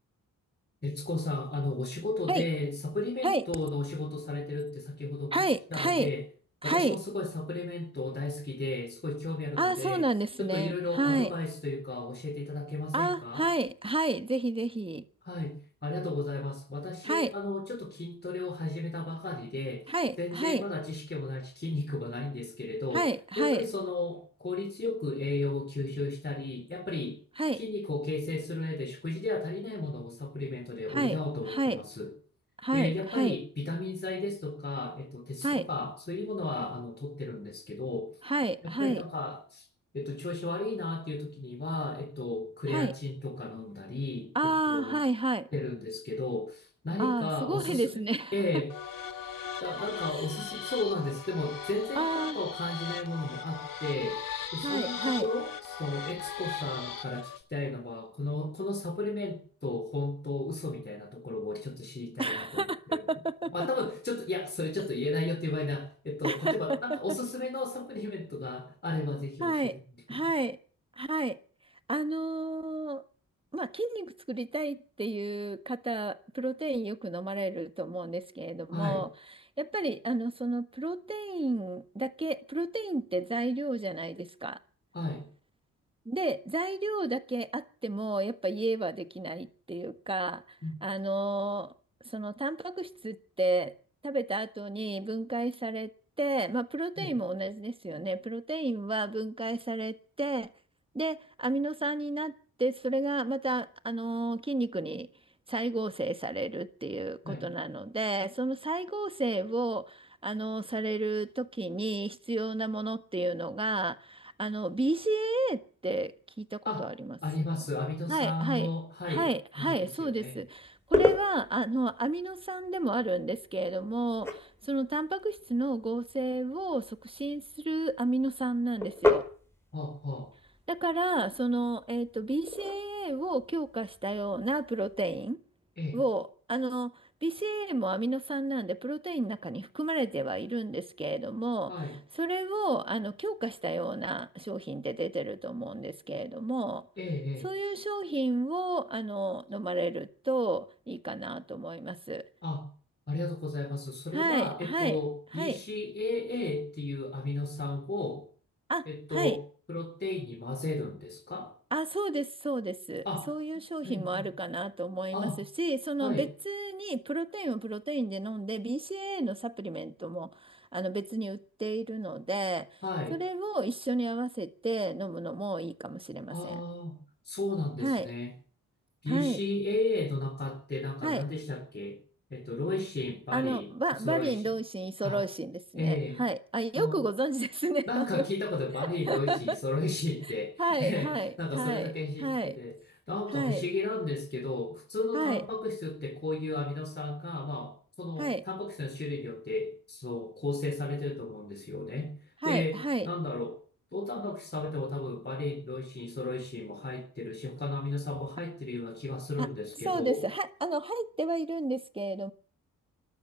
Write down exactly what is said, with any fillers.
悦子さん、あの、お仕事はい、でサプリメはい、ントのお仕事されてるって先ほどお聞はい、きしたはい、ので、はい。私もすごいサプリメント大好きで、すごい興味あるのあ、そうなんで、ですちょっといろいね。ろアはい。ドバイスというか教えていただけませんあ、はか？い、はい、ぜひぜひ。はい、ありがとうございます。私、あはい、の、ちょっと筋トレを始めたばかりで、はい、全然まはい、だ知識もないし筋肉もないんですけれど、はい、やっぱりはい、その効率よく栄養を吸収したり、やっぱりはい、筋肉を形成する上で食事では足りないものをサプリメントで補おはい、うと思ってまはい、す。で、はい、やっぱはい、りビタミン剤ですとか、えっと、鉄はい、とか、そういうものは、あの、取ってるんですけど、はい、やっぱりなんはい、か、えっと、調子悪いなっていう時には、えっと、クレアはい。チンとか飲んだり、えっああ、はと、い、はい。してるんですけど、何ああ、すかおごすすめ、いですね。ええななんかおすす、そうなんです。でも、全然効果をあ感じないものもあって、で、あ、はい、そういうとはい、ころ、その、悦子さんから聞きたいのは、この、このサプリメント、本当、嘘みたいなところをちょっと知りたいなと思ってるんで。まあ、多分、ちょっと、いや、それちょっと言えないよっていう場合な、えっと、例えば、なんかおすすめのサプリメントがあれば、ぜひ教えてはい、みてください。はい、はい。あのーまあ、筋肉作りたいっていう方、プロテインよく飲まれると思うんですけれども、はい。やっぱりあのそのプロテインだけ、プロテインって材料じゃないですか。はい。で、材料だけあっても、やっぱ家はできないっていうか、あの、そのタンパク質って食べた後に分解されて、まあ、プロテインも同じですよね。プロテインは分解されて、で、アミノ酸になって、それがまた、あの、筋肉に再合成されるっていうはい。ことなので、その再合成を、あの、される時に必要なものっていうのが、あの ビーシーエーエー って聞いたことありあ、ますあります。アミノはい、はい、酸の、ははい、い、もはい、のですそうです。よね。これはあのアミノ酸でもあるんですけれども、そのタンパク質の合成を促進するアミノ酸なんですよ。はあ、はだから、その、えーと、ビーシーエーエー を強化したようなプロテインええ、を、あの、ビーシーエーエー もアミノ酸なんで、プロテインの中に含まれてはいるんですけれども、はい。それをあの強化したような商品って出てると思うんですけれども、ええ、ええそういう商品をあの飲まれるといいかなと思います。あ、ありがとうございます。それはい、は、えっはい、と、はい。ビーシーエーエー っていうアミノ酸を、あ、えっはい。と、プロテインに混ぜるんですか？あ、そうです、そうです。そあ、ういう商品もあるうんうん。かなと思いますあ、し、そのはい。別にプロテインをプロテインで飲んで、ビーシーエーエー のサプリメントもあの別に売っているので、はい。それを一緒に合わせて飲むのもいいかもしれません。ああ、そうなんではい、すね。はい、ビーシーエーエー の中ってなんかはい。何でしたっけ？えっと、ロイシン、バあの、リン、イバ、ソバリン、ロイロイシン。シン、イソロイあ、シンですね。はえい。あ、ー、よくご存知ですね。なんか聞いたことバリー、ロイシー、ソロイシーって、はい、はい、なんかそれだはい、け知っはい、てて、なんか不思はい、議なんですけど、普通のタンはい、パク質ってこういうアミノ酸が、まあ、そのタンはい、パク質の種類によって、そう、構成されてると思うんですよね。はい、で、はい、なんだろう。同タンパク質食べても多分バリン、ロイシン、ソロイシンも入ってるし、他のアミノ酸も入ってるような気がするんあ、ですけそうです。ど、は、あの、入ってはいるんですけれど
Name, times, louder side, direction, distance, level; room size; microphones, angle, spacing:
voice 1, 0.8-6.2 6.6-10.0 10.4-13.5 15.3-19.8 20.2-23.1 23.4-27.2 27.5-32.1 32.7-38.1 38.8-39.7 39.9-45.0 45.5-48.0 48.3-48.7 49.6-54.2 54.5-63.0 63.5-69.7 70.1-70.3 78.7-79.0 84.9-85.3 90.6-90.8 97.0-97.1 107.2-107.4 116.6-116.9 117.2-119.3 119.6-120.3 129.7-130.3 135.8-136.0 141.7-142.0 147.0-147.5 152.4-152.7 153.1-158.2 158.9-159.4 159.7-161.5 163.0-163.3 163.8-164.3 165.1-165.4 166.0-166.3 172.8-173.2 176.3-177.0 177.3-178.3 179.0-182.0 182.3-183.7 184.0-184.4 185.0-185.2 185.7-186.3 186.8-187.0 187.9-190.5 190.8-192.8 193.1-202.2 202.4-202.8 203.0-203.6 203.9-210.3, left 2 dB, 30° left, 4.1 m, -34 dB
voice 2, 5.3-6.1 6.6-7.0 9.6-11.3 12.9-15.0 17.0-17.3 19.9-20.6 22.9-23.6 27.4-27.6 30.9-31.2 31.4-31.8 32.6-33.4 35.4-35.7 38.2-39.0 42.7-42.9 44.3-45.5 47.0-48.4 50.1-50.2 51.9-52.4 54.6-55.3 62.2-63.5 66.2-67.0 69.4-69.8 70.1-70.6 71.0-71.4 71.9-73.0 73.5-79.1 79.6-84.6 86.0-91.7 92.0-93.7 94.0-95.9 96.2-100.5 100.9-105.1 105.5-116.1 116.4-117.2 118.1-118.7 119.0-129.2 130.7-135.4 135.9-146.9 147.4-152.2 154.1-155.0 155.3-155.6 158.7-159.4 161.7-172.8 173.1-176.6 177.8-178.1 179.1-179.4 181.0-181.2 183.3-188.3 188.7-189.6 190.6-191.9 192.2-192.6 193.3-193.6 195.1-195.4 198.2-198.4 202.4-203.1 209.4-209.5 209.8-212.3, right 2 dB, 15° right, 1.4 m, -32 dB
sound 1, 48.7-57.4, left 8 dB, 65° left, 1.7 m, -38 dB
sound 2, 120.0-135.2, left 2 dB, 5° left, 5.0 m, -35 dB
13.0 x 12.5 x 8.7 m
supercardioid pair, 55°, 36 cm